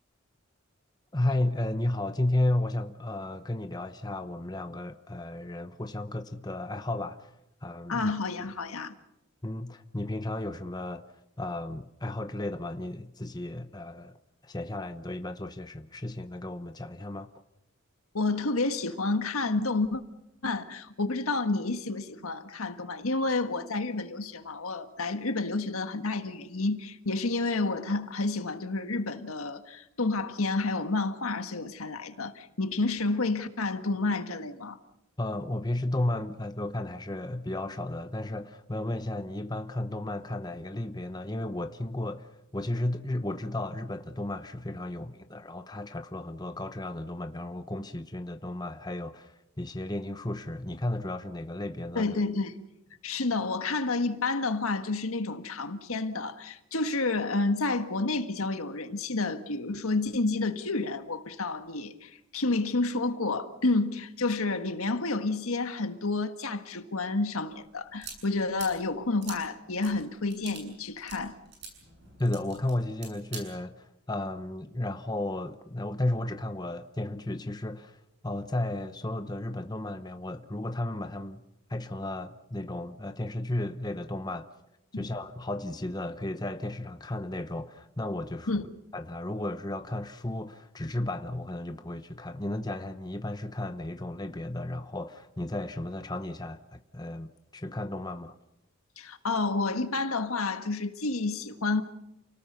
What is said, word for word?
嗨，呃，你好，今天我想呃跟你聊一下我们两个呃人互相各自的爱好吧。啊，嗯好呀，好呀。嗯，你平常有什么呃爱好之类的吗？你自己呃闲下来你都一般做些什么事情？能跟我们讲一下吗？我特别喜欢看动漫，我不知道你喜不喜欢看动漫，因为我在日本留学嘛，我来日本留学的很大一个原因，也是因为我很很喜欢就是日本的动画片还有漫画，所以我才来的。你平时会看动漫这类吗？呃，我平时动漫呃都看的还是比较少的，但是我要问一下，你一般看动漫看哪一个类别呢？因为我听过，我其实日我知道日本的动漫是非常有名的，然后它产出了很多高质量的动漫，比方说宫崎骏的动漫，还有一些炼金术士。你看的主要是哪个类别呢？对对对，是的，我看的一般的话就是那种长篇的，就是嗯，在国内比较有人气的，比如说《进击的巨人》，我不知道你听没听说过，就是里面会有一些很多价值观上面的，我觉得有空的话也很推荐你去看。对的，我看过《激进的巨人》，嗯，然后，然后但是我只看过电视剧。其实，呃，在所有的日本动漫里面，我如果他们把他们拍成了那种呃电视剧类的动漫，就像好几集的可以在电视上看的那种，那我就是会嗯。看它。如果是要看书纸质版的，我可能就不会去看。你能讲一下你一般是看哪一种类别的？然后你在什么的场景下，呃，去看动漫吗？哦，我一般的话就是既喜欢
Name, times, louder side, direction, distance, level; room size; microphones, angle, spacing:
voice 1, 1.1-7.3 7.6-8.1 9.4-11.0 11.4-14.2 14.4-17.3 35.2-52.1 72.2-81.4 81.7-84.5 84.9-88.6 88.9-98.3, left 1 dB, 20° left, 0.8 m, -33 dB
voice 2, 7.9-8.9 18.1-20.0 20.4-34.8 51.9-52.6 53.0-71.3 84.9-85.1 88.5-88.7 99.0-101.8, left 3 dB, 80° left, 1.6 m, -30 dB
sound 1, 67.5-73.4, right 5 dB, 50° right, 7.4 m, -46 dB
29.5 x 18.5 x 6.8 m
head